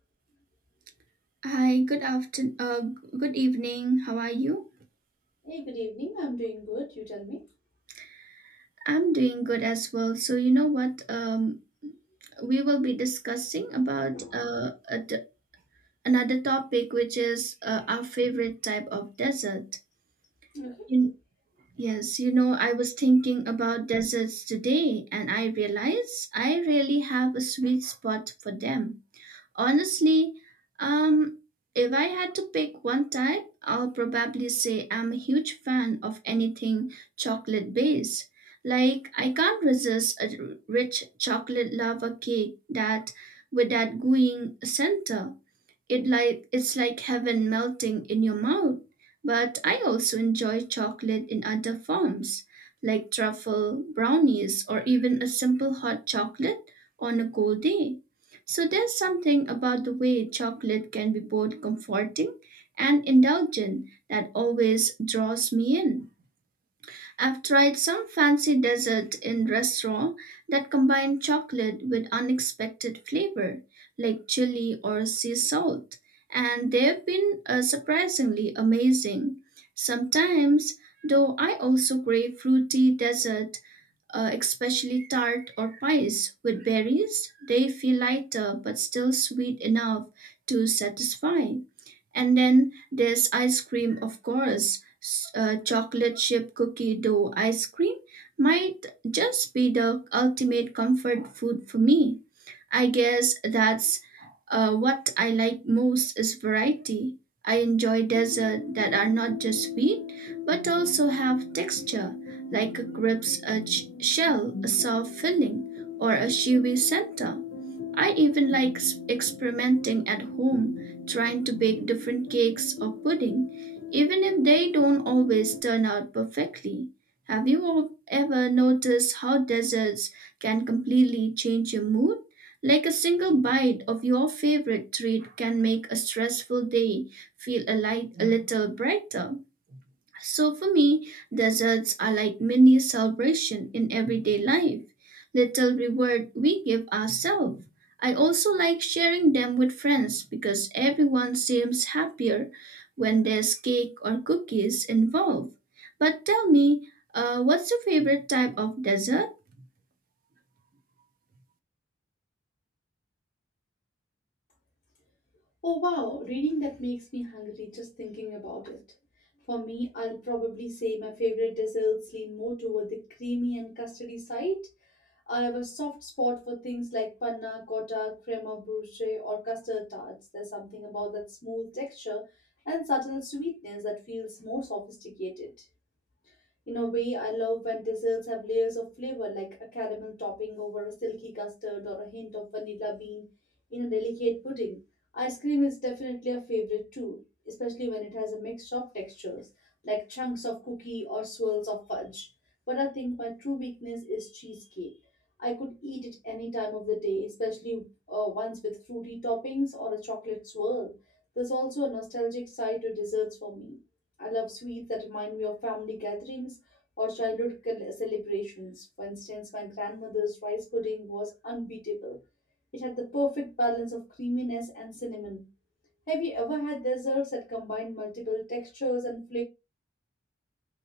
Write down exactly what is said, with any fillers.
Hi, good afternoon. Uh, good evening. How are you? Hey, good evening. I'm doing good. You tell me. I'm doing good as well. So you know what? Um, we will be discussing about uh, a t- another topic, which is uh, our favorite type of desert. Okay. You, yes, you know, I was thinking about deserts today, and I realized I really have a sweet spot for them. Honestly, um, if I had to pick one type, I'll probably say I'm a huge fan of anything chocolate based. Like, I can't resist a r- rich chocolate lava cake that with that gooey center. It like it's like heaven melting in your mouth. But I also enjoy chocolate in other forms, like truffle brownies or even a simple hot chocolate on a cold day. So there's something about the way chocolate can be both comforting and indulgent that always draws me in. I've tried some fancy dessert in restaurant that combine chocolate with unexpected flavor, like chili or sea salt, and they've been uh, surprisingly amazing. Sometimes, though, I also crave fruity dessert, uh, especially tart or pies with berries. They feel lighter but still sweet enough to satisfy. And then there's ice cream, of course. S- Uh, chocolate chip cookie dough ice cream might just be the ultimate comfort food for me. I guess that's uh, what I like most is variety. I enjoy dessert that are not just sweet but also have texture, like a crisp uh, ch- shell, a soft filling, or a chewy center. I even like s- experimenting at home, trying to bake different cakes or pudding, even if they don't always turn out perfectly. Have you all ever noticed how desserts can completely change your mood? Like a single bite of your favorite treat can make a stressful day feel a, light, a little brighter. So for me, deserts are like mini celebration in everyday life, little reward we give ourselves. I also like sharing them with friends because everyone seems happier when there's cake or cookies involved. But tell me, uh, what's your favorite type of dessert? Oh wow, reading that makes me hungry just thinking about it. For me, I'll probably say my favorite desserts lean more toward the creamy and custardy side. I have a soft spot for things like panna cotta, crema brulee, or custard tarts. There's something about that smooth texture and subtle sweetness that feels more sophisticated. In a way, I love when desserts have layers of flavor like a caramel topping over a silky custard or a hint of vanilla bean in a delicate pudding. Ice cream is definitely a favorite too, especially when it has a mix of textures like chunks of cookie or swirls of fudge. But I think my true weakness is cheesecake. I could eat it any time of the day, especially uh, ones with fruity toppings or a chocolate swirl. There's also a nostalgic side to desserts for me. I love sweets that remind me of family gatherings or childhood cel- celebrations. For instance, my grandmother's rice pudding was unbeatable. It had the perfect balance of creaminess and cinnamon. Have you ever had desserts that combine multiple textures and flavors?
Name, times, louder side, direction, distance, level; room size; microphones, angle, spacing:
voice 1, 1.4-4.6 8.0-8.2 8.9-11.6 11.8-11.9 12.4-15.2 16.0-19.7 20.9-21.1 21.8-30.3 30.8-31.3 31.8-38.2 38.6-45.3 45.9-48.8 49.2-52.4 52.8-56.6 57.0-58.0 58.5-66.0 66.9-73.6 74.0-75.8 76.3-79.3 79.8-80.7 81.0-83.5 84.1-91.6 92.1-94.8 95.0-102.2 102.5-107.1 107.4-115.6 116.0-117.4 117.9-120.8 121.1-123.5 123.9-126.9 127.3-139.4 140.1-144.8 145.1-147.6 148.0-155.5 155.8-156.8 157.1-159.3, right 3 dB, 45° right, 0.4 m, -25 dB
voice 2, 5.4-7.4 13.7-14.4 20.5-20.9 165.6-168.8 169.5-174.7 175.3-182.2 182.7-185.5 186.7-193.3 193.7-194.8 195.1-199.5 199.8-202.3 202.7-204.9 205.4-210.9 211.4-213.8 214.2-216.5 217.0-222.2 222.7-225.5 226.1-229.4, left 1 dB, 45° left, 0.8 m, -32 dB
sound 1, 108.1-125.6, left 5 dB, 80° left, 0.6 m, -38 dB
2.9 x 2.7 x 2.6 m
head